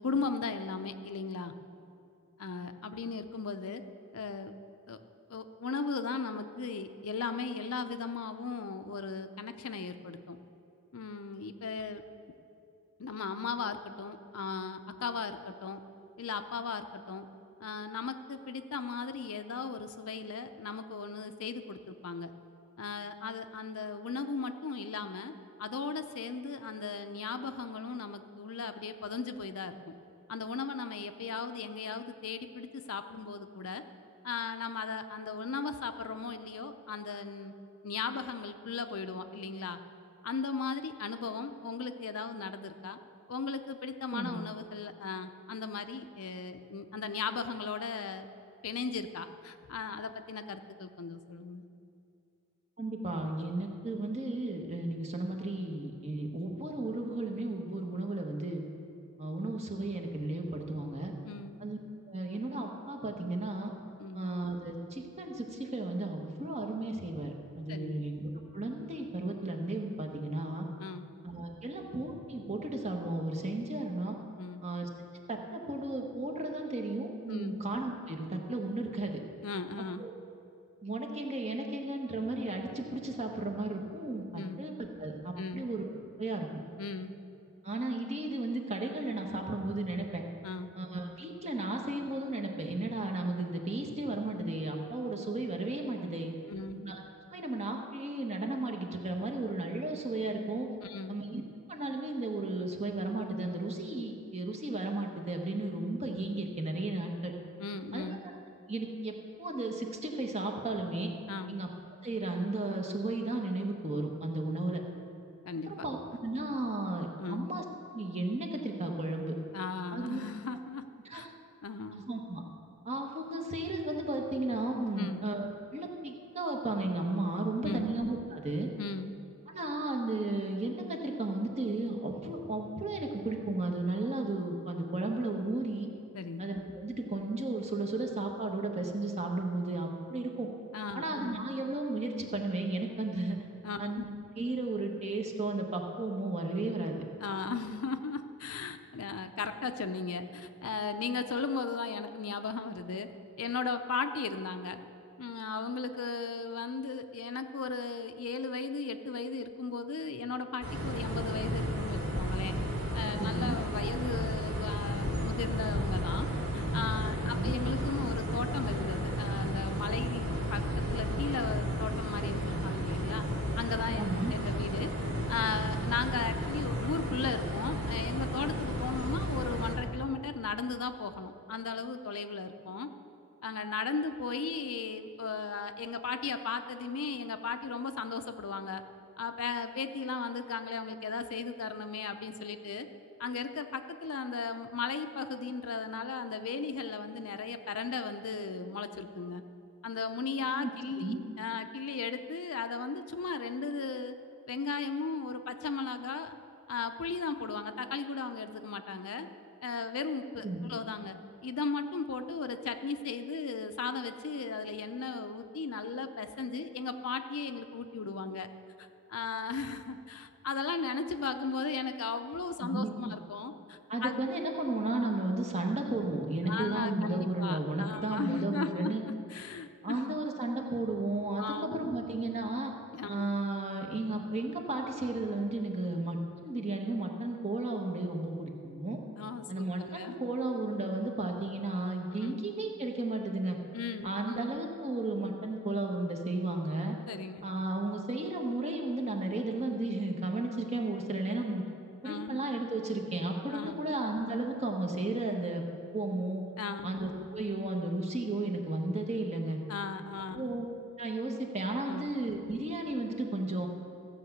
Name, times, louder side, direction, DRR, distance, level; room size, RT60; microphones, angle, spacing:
voice 1, 0.0-1.5 2.4-3.8 4.1-4.5 4.9-5.0 5.3-10.4 10.9-12.0 13.0-15.8 16.2-17.3 17.6-22.3 22.8-25.3 25.6-29.8 30.3-33.8 34.2-37.5 37.8-39.8 40.2-43.0 43.3-48.2 48.6-51.6 61.2-61.6 64.0-64.2 67.7-68.1 70.8-71.1 74.4-74.6 77.3-77.6 79.4-80.0 84.3-84.6 85.4-85.6 86.8-87.1 90.4-90.7 96.4-96.9 100.8-101.2 107.6-108.2 111.3-111.6 115.4-115.8 117.2-117.5 119.5-120.8 121.1-121.3 121.6-122.0 124.9-125.3 127.6-127.9 128.8-129.1 136.1-136.4 140.7-141.4 143.6-144.0 147.2-153.1 153.4-154.8 155.2-162.6 162.9-166.3 166.5-173.3 173.6-174.9 175.3-182.9 183.4-188.8 189.2-192.9 193.2-199.4 199.8-204.2 204.5-206.4 206.7-209.3 209.6-211.2 211.4-218.5 218.8-224.2 226.5-230.2 231.4-231.9 232.9-233.3 239.2-240.1 242.1-242.4 243.7-244.6 247.1-247.4 252.0-252.4 253.5-253.8 256.6-256.9 259.7-260.5 261.9-262.1, left 5 dB, 70° left, 9 dB, 0.6 m, -36 dB
voice 2, 52.8-58.6 59.2-61.1 61.6-61.8 62.1-63.7 64.1-70.7 71.2-74.1 74.6-74.9 75.1-79.2 80.0-80.1 80.8-85.9 86.2-86.5 87.6-90.2 90.7-96.3 96.8-97.0 97.3-100.7 101.1-101.4 101.7-107.3 107.9-108.0 108.7-111.1 111.5-111.7 112.0-114.8 115.6-117.6 117.9-119.3 119.9-120.2 121.0-121.3 121.9-122.4 122.8-128.7 129.5-135.9 136.4-140.5 140.9-143.4 143.8-144.1 144.4-147.1 163.2-163.6 167.2-167.6 174.0-174.3 200.5-200.7 201.0-201.2 210.4-210.8 222.6-222.9 223.9-229.0 229.8-232.7 233.1-236.2 236.4-239.0 239.5-243.6 244.0-247.0 247.4-251.6 252.0-255.6 255.9-256.4 256.8-259.6 260.3-260.7 261.0-263.7, right 2 dB, 30° right, 2 dB, 1.2 m, -34 dB
sound 1, 160.6-179.7, equal, 70° right, 3.2 m, -33 dB
14.5 x 5.8 x 7.9 m, 2.6 s
head